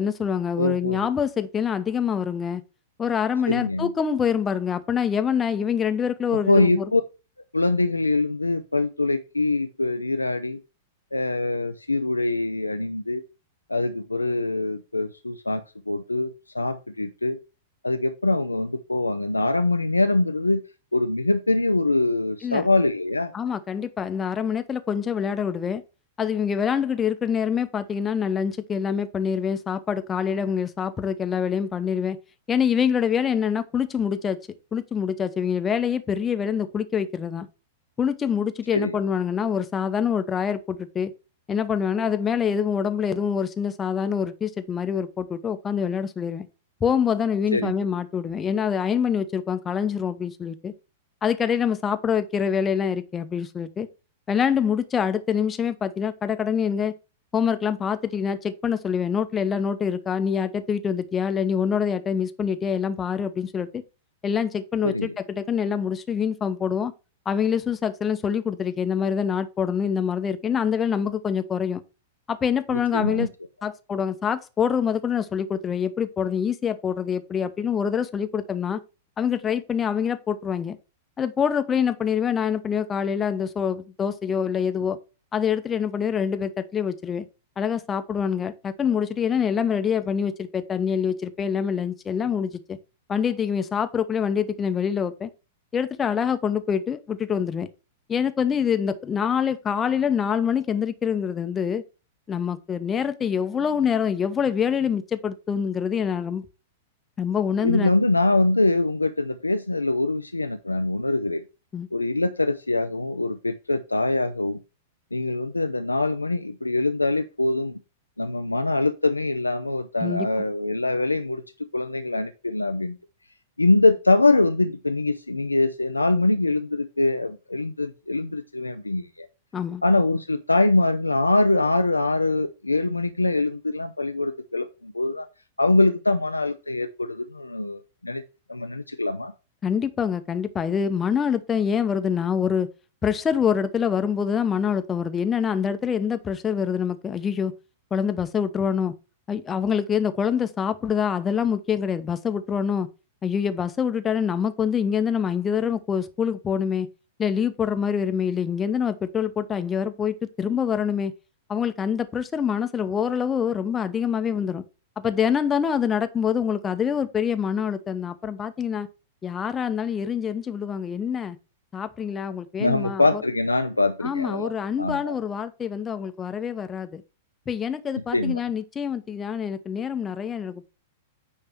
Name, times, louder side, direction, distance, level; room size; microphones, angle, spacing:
voice 1, 0.0-2.6 3.0-6.9 22.4-22.7 23.3-25.8 26.2-32.2 32.5-34.4 34.7-37.5 38.0-41.1 41.5-46.5 46.8-50.7 51.2-53.9 54.3-56.9 57.3-63.8 64.2-66.9 67.3-71.8 72.3-73.3 73.6-78.8 79.2-80.8 81.2-85.0 85.3-87.3 87.6-92.8 93.1-95.3 95.7-97.7 98.1-101.8 102.3-106.5 107.2-107.9 111.7-111.9 120.0-120.3 129.5-129.8 139.6-142.7 143.0-147.5 147.9-148.9 149.3-152.9 153.2-156.9 157.2-161.1 161.5-164.6 165.0-168.9 169.2-171.4 171.7-173.2 174.0-177.0 177.5-180.7, left 7 dB, 20° left, 0.8 m, -25 dB
voice 2, 0.6-1.1 3.5-3.9 6.3-7.0 7.5-10.6 11.1-13.2 13.7-17.4 17.8-20.6 20.9-23.3 38.7-39.0 47.5-47.8 64.8-65.1 72.7-73.3 107.6-111.4 111.9-114.6 115.1-117.8 118.2-123.0 123.6-129.3 129.8-135.3 135.6-138.2 138.5-139.3 172.6-174.5 174.8-175.1 178.0-178.4, left 2 dB, 85° left, 0.5 m, -23 dB
9.6 x 3.3 x 6.1 m
figure-of-eight pair, 100°, 0 cm